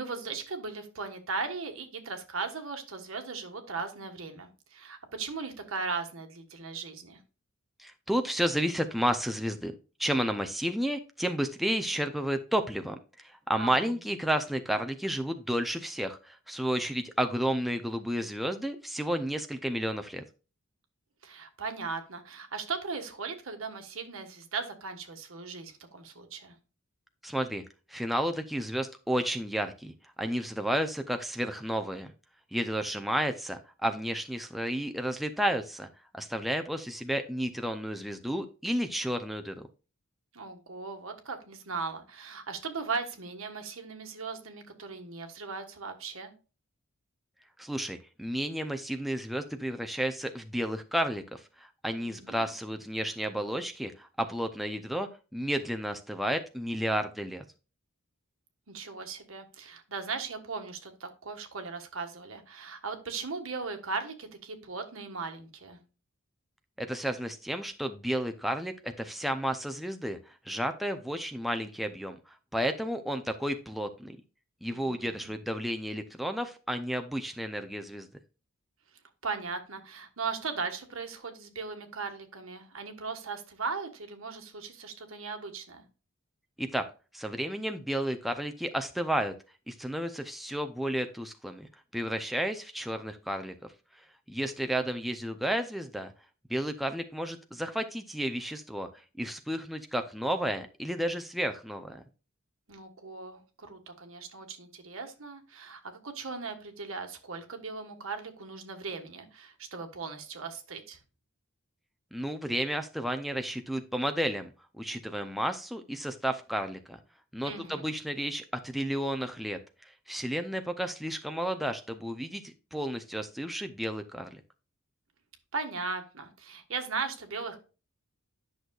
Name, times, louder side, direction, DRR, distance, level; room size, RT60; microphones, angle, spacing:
voice 1, 0.0-7.2 13.6-13.9 21.2-26.6 40.3-46.3 52.0-52.5 58.7-65.8 74.7-75.3 79.2-85.9 102.7-111.0 117.4-117.9 125.5-127.6, right 4 dB, 70° right, 5 dB, 1.4 m, -38 dB
voice 2, 7.8-9.7 10.0-20.2 27.2-27.6 27.9-32.1 32.5-35.9 36.1-39.7 47.6-57.4 66.8-74.2 74.6-78.1 86.6-86.8 87.1-89.3 89.7-91.7 91.9-93.7 94.3-96.1 96.5-102.0 112.1-114.5 114.7-117.0 117.3-124.4, equal, ahead, 6 dB, 0.5 m, -32 dB
10.5 x 6.3 x 2.4 m, 0.33 s
head